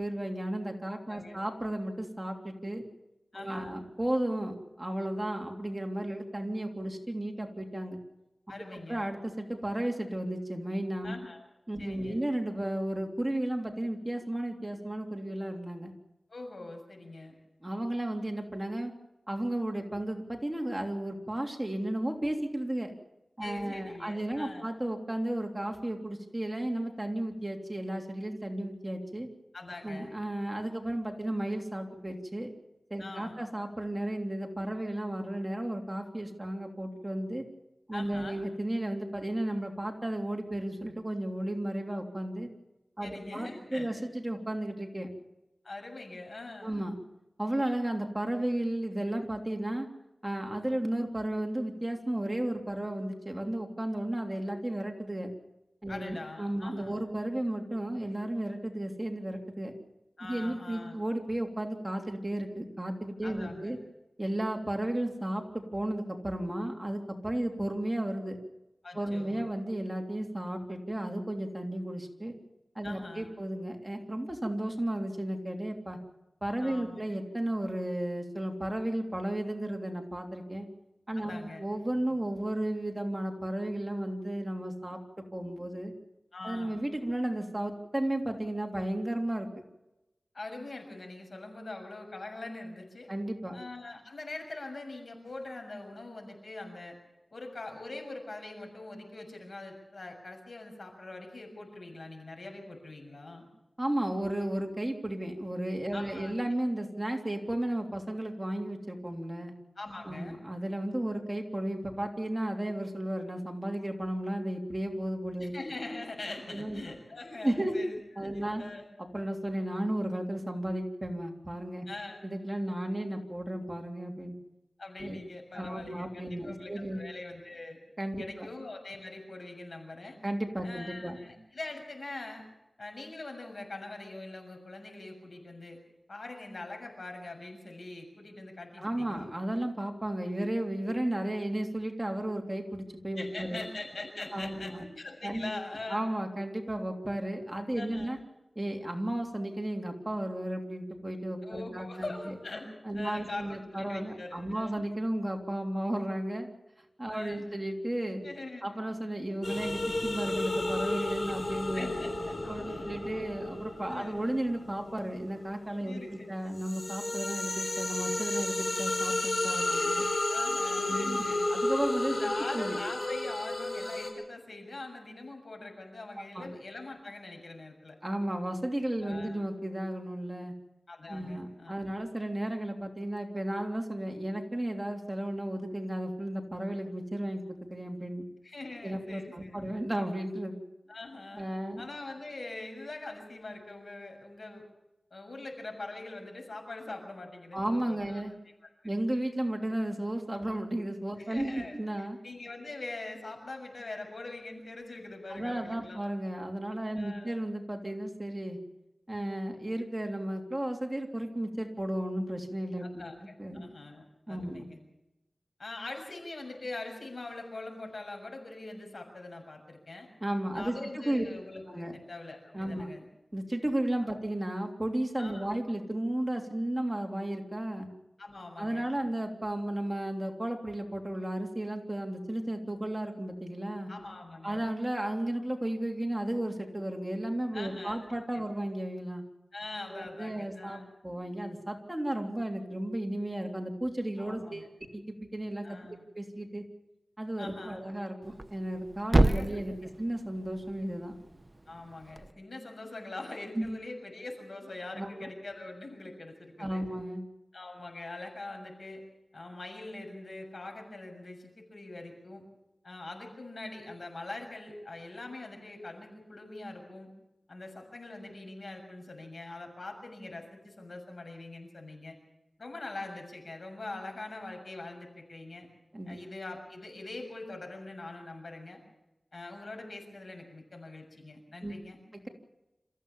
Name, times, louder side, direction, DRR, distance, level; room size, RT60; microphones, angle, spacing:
voice 1, 0.0-2.8 3.3-8.0 8.9-11.2 11.7-15.9 17.6-18.9 19.3-22.9 23.4-29.3 29.8-32.5 32.9-37.4 37.9-42.5 43.0-45.1 46.6-47.0 47.4-49.9 50.2-55.3 55.8-59.7 60.2-63.8 64.2-68.4 68.9-72.3 72.7-76.0 76.4-80.7 81.1-85.0 85.3-85.9 86.4-89.5 93.1-93.6 103.8-109.5 110.0-115.5 116.5-116.8 117.4-117.8 118.2-118.6 119.1-121.9 122.2-124.3 125.0-125.2 125.5-127.0 128.0-128.5 130.2-131.2 138.8-143.6 144.3-144.8 145.2-145.5 145.9-148.2 148.5-152.3 152.8-156.5 157.0-158.3 158.6-161.9 162.4-170.0 170.8-172.2 172.5-172.8 176.3-176.5 178.0-180.5 181.1-188.3 188.8-190.6 191.3-191.8 197.5-198.3 198.8-202.2 205.3-208.6 209.1-213.0 213.4-213.6 214.3-214.6 220.2-221.2 221.7-222.0 222.5-222.9 223.3-227.9 228.6-233.9 234.4-239.2 239.9-245.8 246.1-246.6 247.2-251.2 253.5-253.7 254.9-255.3 256.6-257.2 275.9-276.2 281.6-281.7, right 1 dB, 20° right, 2 dB, 3.2 m, -34 dB
voice 2, 1.1-1.4 3.3-3.8 8.5-9.0 11.0-11.5 11.8-12.2 16.3-17.4 23.4-24.6 29.5-30.1 33.0-33.4 37.9-38.4 43.0-43.9 45.6-46.7 55.9-57.0 60.2-61.0 63.2-63.7 68.8-69.5 72.8-73.3 76.6-77.0 81.1-81.6 86.3-86.8 90.3-93.1 93.5-97.0 97.3-103.5 105.9-106.3 109.8-110.4 115.4-118.0 118.3-118.8 121.9-122.2 124.8-127.8 128.2-130.2 130.6-132.4 132.8-135.8 136.1-139.3 143.2-146.1 147.8-148.2 151.4-154.9 157.1-157.4 158.2-158.7 161.7-163.3 163.9-164.2 165.9-166.3 170.3-171.7 172.1-178.0 179.0-179.4 180.9-181.9 188.4-189.7 190.9-191.5 191.8-194.6 195.1-198.2 201.2-206.0 207.0-207.4 212.8-214.8 215.6-220.1 220.5-223.1 225.2-225.5 228.2-228.9 233.9-234.6 237.5-238.0 238.3-238.4 239.5-240.9 244.2-244.7 245.6-246.0 247.4-247.8 249.1-249.8 251.7-256.8 257.5-259.0 259.3-262.4 262.8-267.1 267.5-272.1 272.6-275.7 276.0-278.8 279.3-282.0, left 2 dB, 80° left, 3 dB, 6.7 m, -43 dB
sound 1, 159.4-165.8 166.2-174.1, left 2 dB, 50° left, 8.0 m, -32 dB
Thump thud, 248.2-252.3, right 2 dB, 40° right, 0.9 m, -31 dB
27.5 x 15.0 x 7.2 m, 0.96 s
wide cardioid pair, 70°, 0 cm